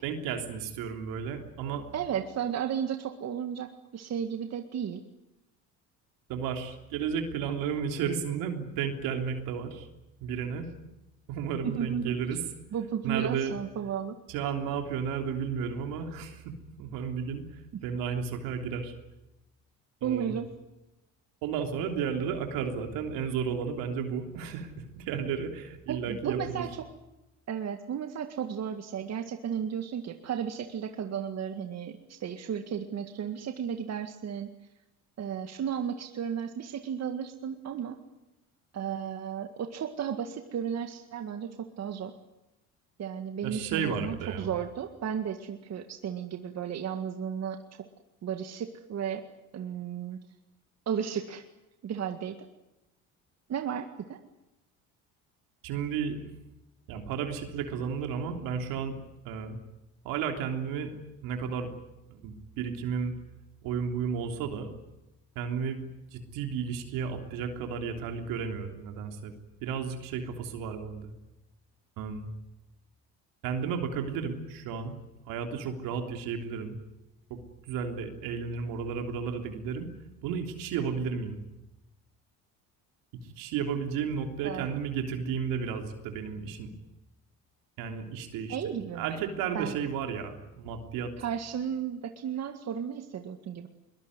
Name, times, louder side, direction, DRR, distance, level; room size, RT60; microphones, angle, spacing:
voice 1, 0.0-1.8 6.3-9.9 10.2-10.7 11.3-12.4 13.0-13.6 14.3-18.9 20.0-20.3 21.4-26.6 43.4-44.5 55.6-56.2 56.9-59.0 59.2-59.6 60.0-60.9 61.2-61.7 62.1-63.1 63.6-64.7 65.3-65.8 66.1-69.3 69.6-71.1 72.0-72.3 73.4-75.0 75.3-76.8 77.3-77.4 77.6-79.9 80.2-81.4 83.2-86.7 87.8-88.5 88.9-91.1, right 6 dB, 75° right, 5 dB, 3.4 m, -33 dB
voice 2, 1.9-5.0 11.6-12.2 12.7-14.2 17.7-17.8 20.0-20.5 25.9-26.7 27.5-34.5 35.2-38.0 38.7-42.1 43.0-47.8 48.2-49.2 49.5-50.2 50.9-51.4 51.8-52.4 53.5-54.2 84.4-84.7 88.5-89.3 89.5-89.7 91.2-93.7, right 8 dB, 50° right, 6 dB, 1.9 m, -34 dB
22.0 x 21.5 x 9.7 m, 0.97 s
supercardioid pair, 80°, 33 cm